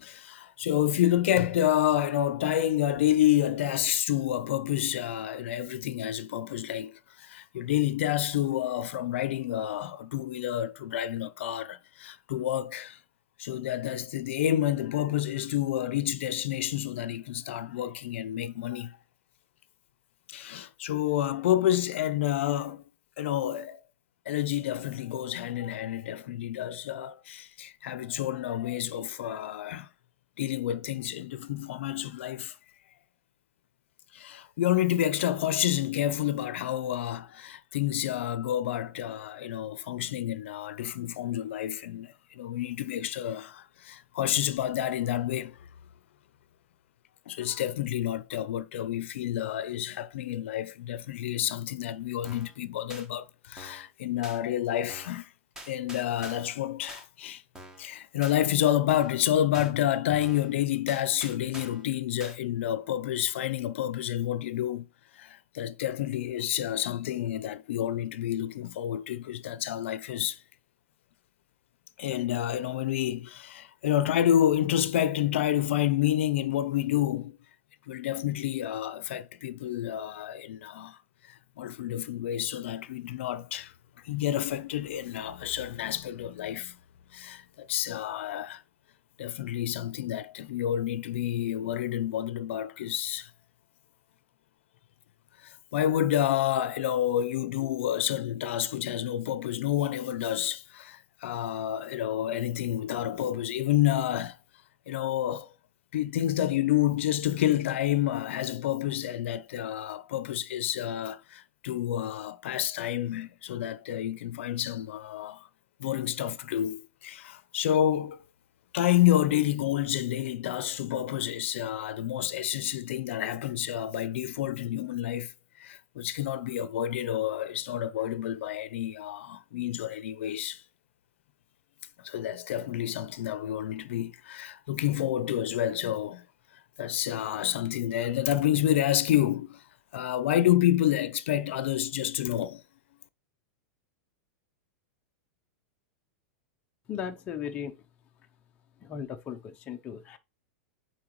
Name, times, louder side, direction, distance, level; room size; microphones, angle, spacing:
voice 1, 0.0-13.0 13.4-19.0 20.3-22.8 23.2-23.8 24.3-29.9 30.4-32.6 34.1-45.6 47.3-55.3 55.7-57.4 57.8-64.9 65.1-70.4 72.0-77.4 77.9-81.0 81.3-83.7 84.0-86.8 87.1-88.6 89.2-93.3 95.4-104.4 104.9-105.5 105.9-115.5 115.8-118.2 118.7-125.3 125.6-130.6 132.0-136.2 136.8-139.6 139.9-142.6, left 12 dB, 60° left, 0.6 m, -29 dB
sound 1, 52.2-52.5 52.9-53.1 53.6-53.9 54.2-54.4 54.9-55.2 55.6-56.5 56.9-57.0 57.5-57.9 58.2-58.4 58.9-59.2 59.5-59.7 60.2-60.5 60.9-61.9 62.2-62.4, right 1 dB, 10° right, 1.1 m, -46 dB
voice 2, 146.9-147.8 148.8-150.2, left 8 dB, 15° left, 0.5 m, -37 dB
8.8 x 4.4 x 3.1 m
supercardioid pair, 180°, 8 cm